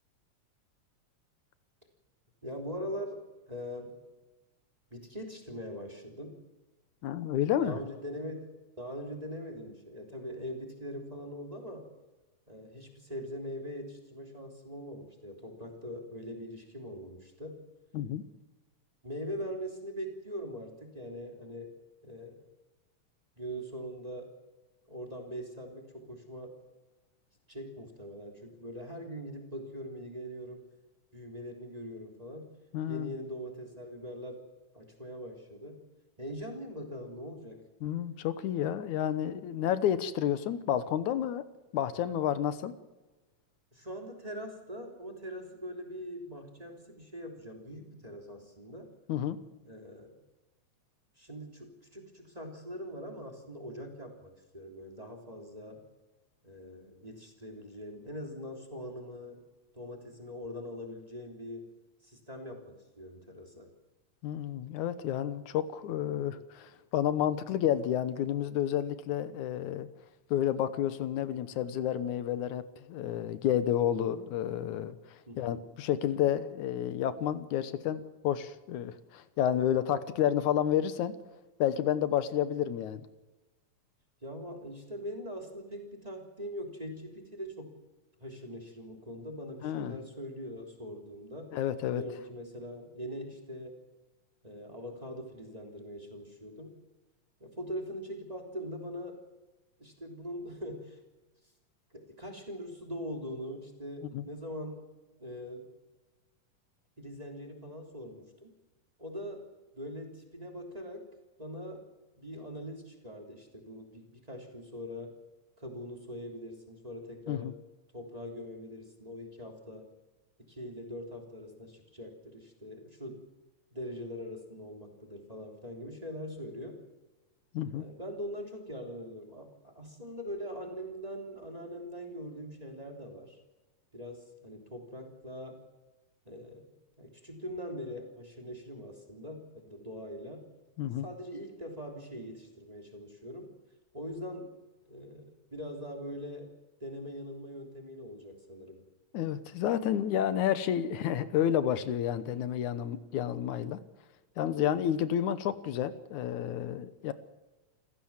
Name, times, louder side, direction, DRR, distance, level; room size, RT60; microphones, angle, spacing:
voice 1, 2.4-3.2 3.5-4.0 4.9-6.4 7.6-8.5 8.8-11.9 12.5-17.6 19.0-21.7 22.0-22.4 23.4-24.3 24.9-26.5 27.5-30.6 31.1-32.5 32.9-34.4 34.7-35.8 36.2-37.6 42.6-42.7 43.7-48.9 49.6-50.2 51.2-55.8 56.4-59.4 59.7-61.7 62.0-63.7 67.5-67.6 75.3-75.7 84.2-87.7 88.2-91.5 91.9-93.8 94.4-96.8 97.4-99.2 99.8-101.0 101.9-104.8 105.2-105.7 107.0-108.5 109.0-109.5 109.7-111.9 112.2-115.1 115.6-117.5 117.9-119.9 120.5-123.2 123.7-126.8 127.7-133.4 133.9-135.6 136.2-136.6 137.0-140.5 141.0-143.5 143.9-144.5 144.9-146.5 146.8-148.8, equal, 15° right, 2 dB, 3.2 m, -42 dB
voice 2, 7.0-7.8 17.9-18.2 32.7-33.1 37.8-41.4 41.7-42.7 49.1-49.4 64.2-69.9 70.3-72.6 72.9-75.0 75.4-81.1 81.6-83.0 89.6-90.0 91.5-92.0 104.1-104.2 117.3-117.5 127.5-127.9 140.8-141.1 149.1-153.8 154.4-157.1, left 10 dB, 85° left, 13 dB, 2.5 m, -30 dB
28.0 x 15.5 x 7.4 m, 1.1 s
omnidirectional pair, 3.3 m